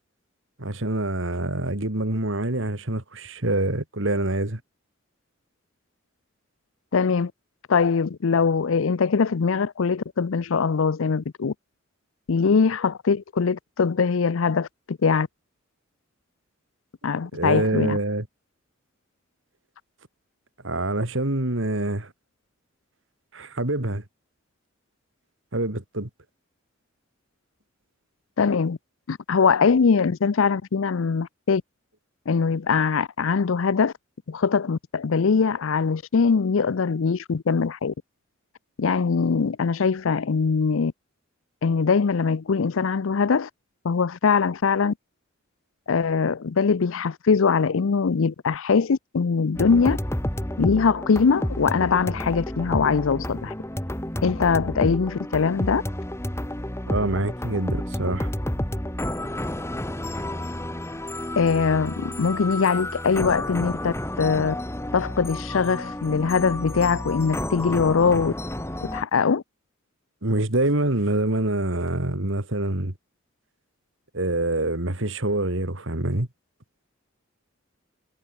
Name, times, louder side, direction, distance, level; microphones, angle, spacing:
voice 1, 0.6-4.6 17.3-18.2 20.6-22.1 23.3-24.0 25.5-26.1 56.9-58.3 70.2-72.9 74.1-76.3, right 1 dB, 65° right, 2.7 m, -25 dB
voice 2, 6.9-7.3 7.7-11.5 12.3-15.3 17.0-18.0 28.4-28.8 29.1-31.6 32.3-33.9 34.3-37.9 38.8-40.9 41.6-43.5 43.8-44.9 45.9-50.0 50.6-53.5 54.2-55.8 61.4-64.6 64.9-68.3 68.8-69.4, left 5 dB, 75° left, 0.5 m, -22 dB
sound 1, 49.5-69.0, left 1 dB, 15° left, 2.1 m, -31 dB
head